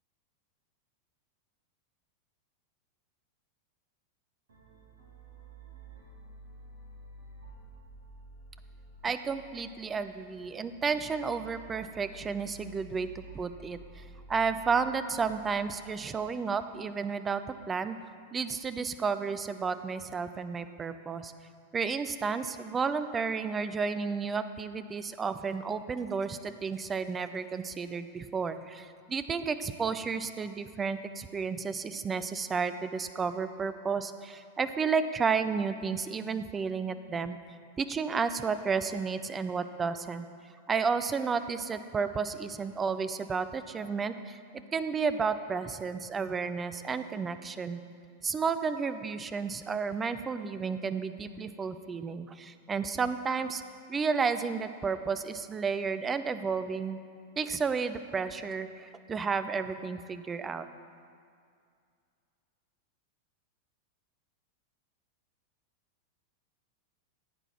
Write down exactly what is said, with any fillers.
I completely agree. Intention over perfection is a good way to put it. I've found that sometimes just showing up, even without a plan, leads to discoveries about myself and my purpose. For instance, volunteering or joining new activities often open doors to things I'd never considered before. Do you think exposures to different experiences is necessary to discover purpose? I feel like trying new things, even failing at them, teaching us what resonates and what doesn't. I also noticed that purpose isn't always about achievement, it can be about presence, awareness, and connection. Small contributions or mindful living can be deeply fulfilling, and sometimes realizing that purpose is layered and evolving takes away the pressure to have everything figured out.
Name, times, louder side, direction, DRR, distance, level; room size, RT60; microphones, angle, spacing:
sound 1, 4.5-16.2, right 1 dB, 65° right, 2.4 m, -51 dB
voice 1, 9.0-13.1 13.3-17.4 17.7-18.0 18.3-21.3 21.7-37.4 37.8-40.3 40.7-44.4 44.7-47.8 48.2-53.6 53.9-57.0 57.4-60.6, right 5 dB, 20° right, 11 dB, 0.5 m, -32 dB
15.0 x 9.0 x 4.3 m, 2.3 s
figure-of-eight pair, 90°, 0 cm